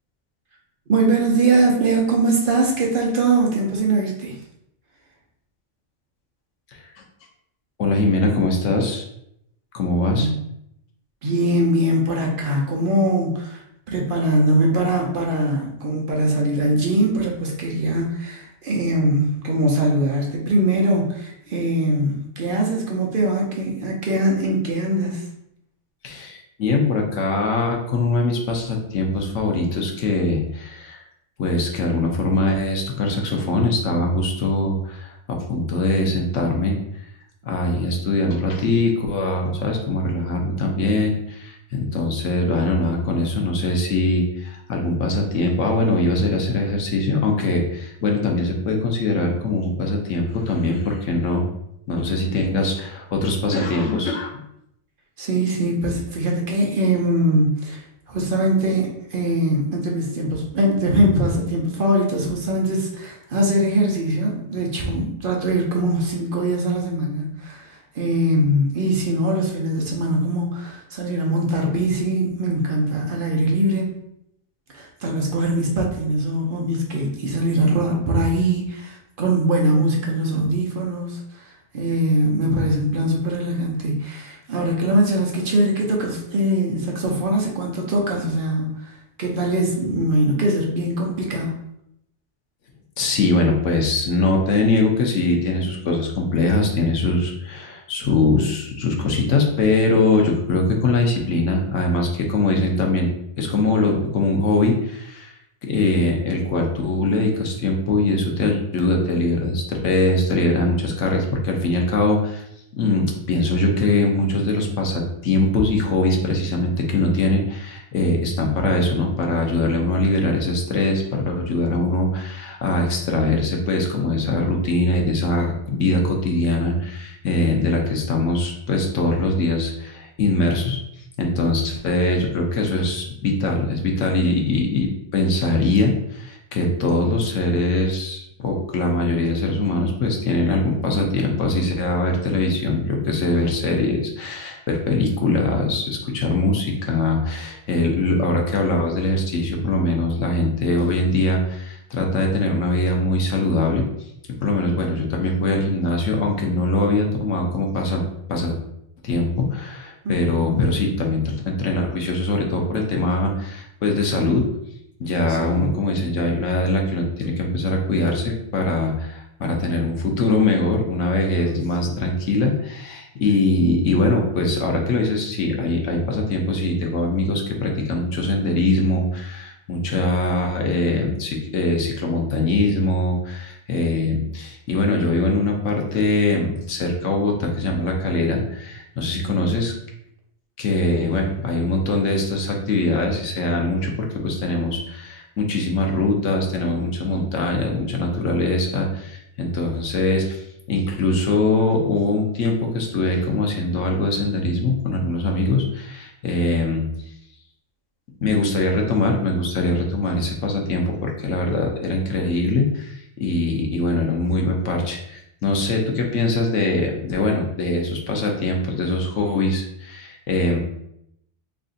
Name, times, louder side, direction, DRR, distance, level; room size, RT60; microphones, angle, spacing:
voice 1, 0.9-4.4 10.1-10.4 11.2-13.6 13.9-25.2 55.2-57.8 58.1-73.9 74.7-81.2 81.7-88.8 89.2-91.5 160.0-160.6 165.3-165.7 171.4-171.9 189.1-189.5 190.9-191.2 191.6-191.8, right 1 dB, 50° right, -1 dB, 0.8 m, -21 dB
voice 2, 7.8-9.0 9.7-10.3 26.0-31.0 31.4-36.8 37.5-51.5 51.9-54.4 93.0-103.1 103.4-105.3 105.6-112.4 112.8-130.8 131.2-153.9 154.4-158.0 158.3-158.6 159.0-164.4 165.0-189.7 190.6-206.9 208.2-220.6, left 2 dB, 85° left, 1 dB, 1.1 m, -22 dB
3.3 x 2.5 x 3.8 m, 0.76 s
omnidirectional pair, 1.2 m